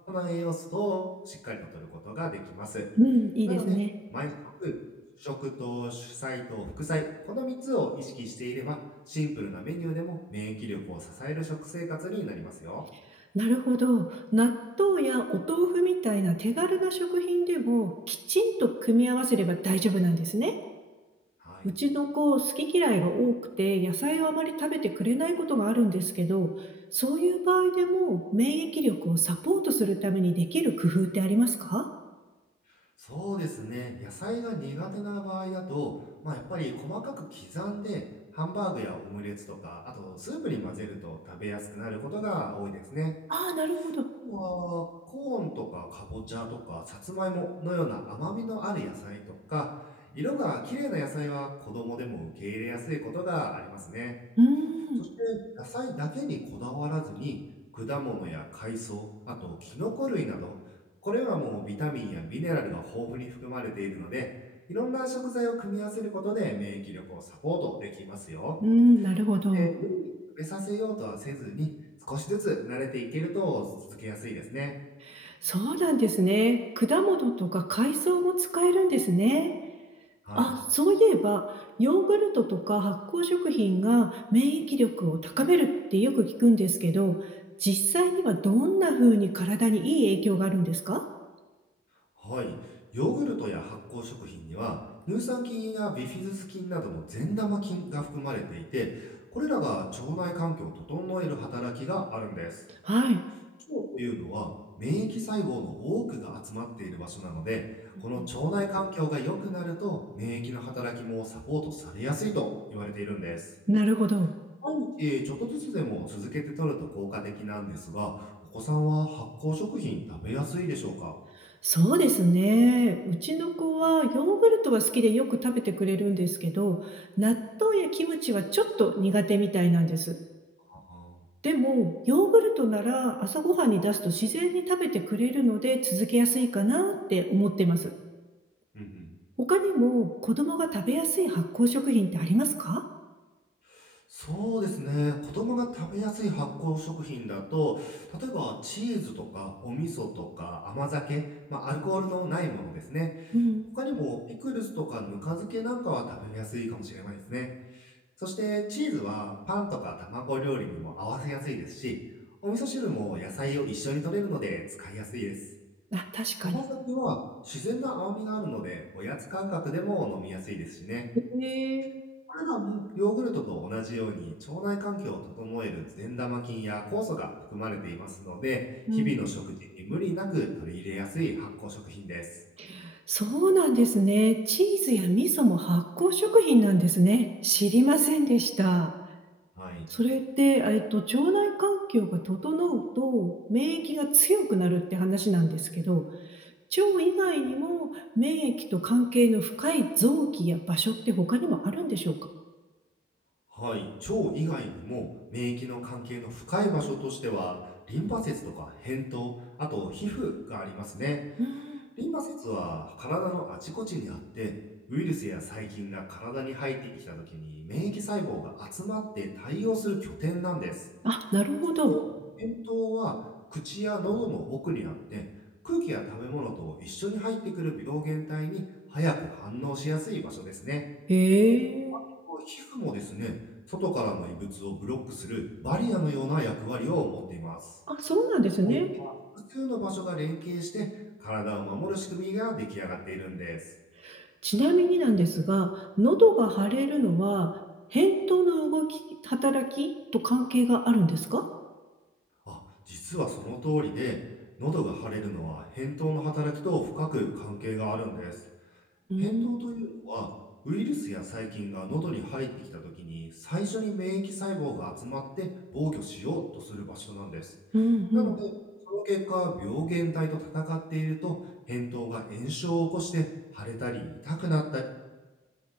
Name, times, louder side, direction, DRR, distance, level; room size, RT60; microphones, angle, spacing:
voice 1, 0.1-2.8 3.5-3.8 4.1-4.3 4.6-4.7 5.2-8.8 9.1-12.8 21.4-21.7 33.0-35.9 36.2-38.0 38.3-39.3 39.6-43.1 44.2-44.8 45.1-54.1 55.2-57.4 57.7-59.1 59.4-60.5 61.0-64.3 64.7-68.5 69.5-70.1 70.4-71.7 72.1-73.6 74.0-74.7 80.2-80.5 92.2-94.8 95.1-102.6 103.7-104.5 104.8-113.4 114.6-121.1 130.7-131.2 138.7-139.1 143.7-153.4 153.7-157.5 157.7-157.9 158.2-161.9 162.4-165.3 166.4-167.2 167.4-171.0 172.3-182.2 189.6-189.9 203.5-209.3 209.6-211.6 212.0-214.5 214.9-220.7 221.9-222.0 222.4-223.1 223.5-225.2 225.6-228.6 228.9-230.8 232.3-233.3 233.7-237.6 238.6-239.1 239.5-240.9 241.2-243.6 252.5-252.6 252.9-254.2 254.6-258.3 259.2-260.3 260.6-267.5 268.1-268.5 268.9-271.3 271.7-273.3 273.5-274.8, equal, 55° left, 0 dB, 3.8 m, -32 dB
voice 2, 3.0-3.9 13.3-20.6 21.6-26.7 26.9-31.9 43.3-44.1 54.4-55.0 68.6-69.7 75.1-79.5 80.3-87.3 87.6-91.0 102.8-103.2 108.2-108.3 113.7-114.3 121.6-130.2 131.4-137.9 139.4-142.8 153.3-153.7 165.9-166.6 171.3-172.0 178.9-179.1 182.6-188.9 189.9-202.2 211.4-211.9 221.0-221.9 231.1-232.0 237.9-238.9 244.0-247.5 247.9-251.5 259.1-259.6 267.7-268.3, right 1 dB, 35° right, 4 dB, 1.0 m, -25 dB
29.0 x 14.5 x 2.4 m, 1.2 s
head